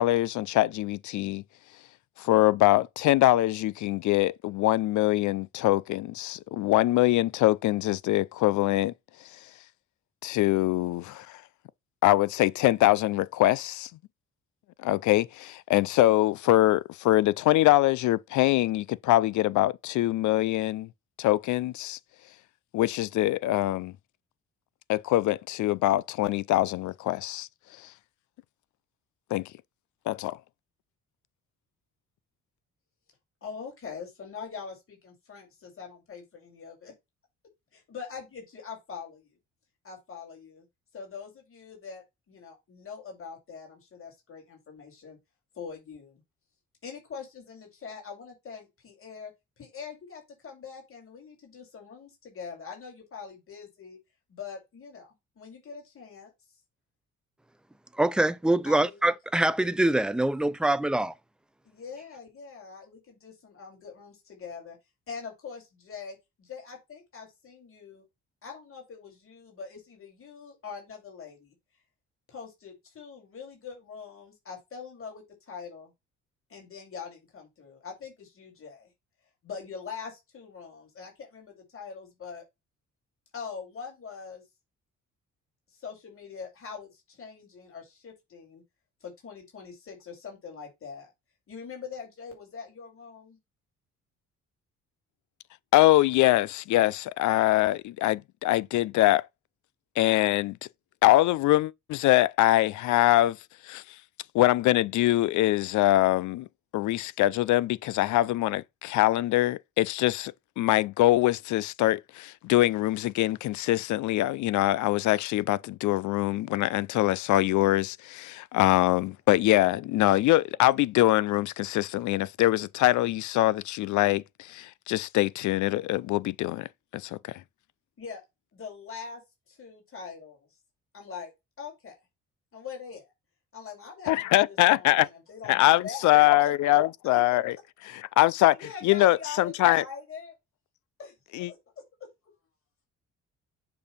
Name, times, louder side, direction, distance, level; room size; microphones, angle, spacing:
voice 1, 0.0-1.4 2.2-8.9 10.2-11.4 12.0-13.9 14.8-20.9 21.2-22.0 22.7-23.9 24.9-27.5 29.3-29.4 30.1-30.4 95.7-99.2 100.0-100.6 101.0-103.4 103.7-103.8 104.3-106.5 106.7-126.7 126.9-127.4 134.1-135.1 135.5-137.6 137.8-138.6 138.8-139.8 141.3-141.5, left 16 dB, 75° left, 0.5 m, -23 dB
voice 2, 33.4-36.9 37.7-39.3 39.8-40.6 40.9-45.2 45.5-46.2 46.8-54.0 54.3-56.3 58.6-59.0 61.6-64.8 65.1-68.0 68.4-71.5 72.3-75.9 76.5-78.9 79.4-82.4 83.3-84.4 85.7-88.6 89.0-91.1 91.5-93.4 128.0-128.2 128.5-130.5 130.9-131.3 131.6-132.0 132.5-133.0 133.5-136.1 138.6-139.5 139.8-140.4 141.0-142.1, left 6 dB, 45° left, 2.8 m, -43 dB
voice 3, 58.0-61.1, right 1 dB, 5° right, 0.5 m, -24 dB
6.9 x 2.7 x 5.3 m
cardioid pair, 90°, 30 cm